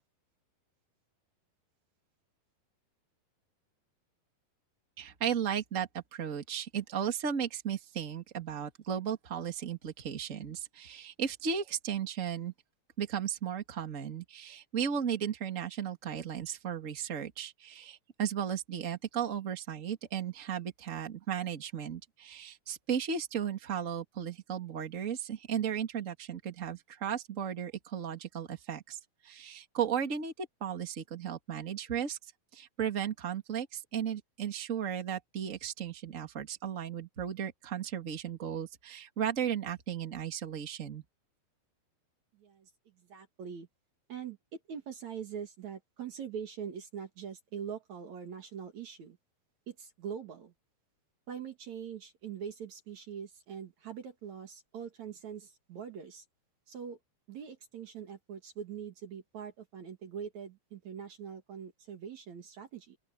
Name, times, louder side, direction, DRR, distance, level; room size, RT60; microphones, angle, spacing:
voice 1, 5.0-12.5 13.0-32.2 32.5-41.0, right 8 dB, 25° right, 1.8 m, -35 dB
voice 2, 42.3-42.7 43.0-43.7 44.1-49.2 49.7-50.5 51.3-56.2 56.7-57.0 57.3-63.0, right 7 dB, 55° right, 2.8 m, -43 dB
open air
omnidirectional pair, 4.5 m